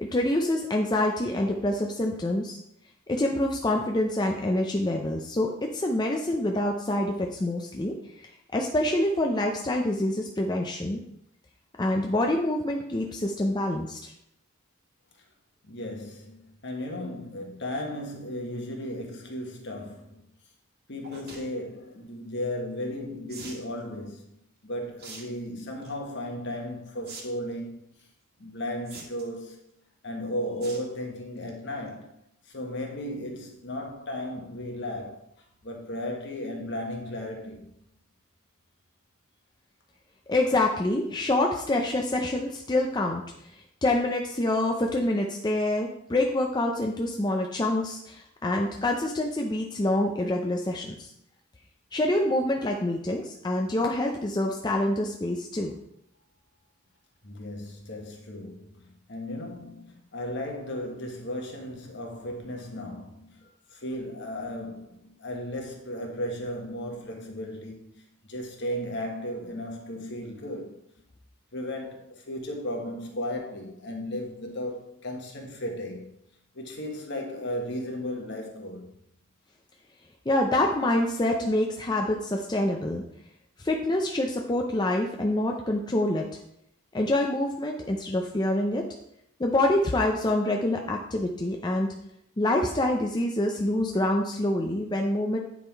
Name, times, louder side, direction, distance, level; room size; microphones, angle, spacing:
voice 1, 0.0-2.6 3.1-7.9 8.5-11.0 11.8-14.1 40.3-43.2 43.8-51.1 51.9-55.8 80.3-83.0 83.6-86.2 86.9-88.8 89.4-91.9 92.4-95.4, left 1 dB, 20° left, 0.5 m, -26 dB
voice 2, 15.6-20.2 20.9-24.2 24.6-27.8 28.4-29.6 30.0-32.1 32.4-35.2 35.6-37.7 57.2-68.0 68.3-70.8 71.5-76.1 76.5-78.9, left 1 dB, 55° left, 1.4 m, -35 dB
sound 1, 21.0-21.4 23.3-23.6 25.0-25.2 25.6-25.9 27.0-27.2 27.5-27.6 28.9-29.4 30.6-30.9 31.3-31.5 31.9-32.0 32.2-32.3, right 3 dB, 45° right, 1.4 m, -43 dB
9.3 x 3.7 x 4.5 m
head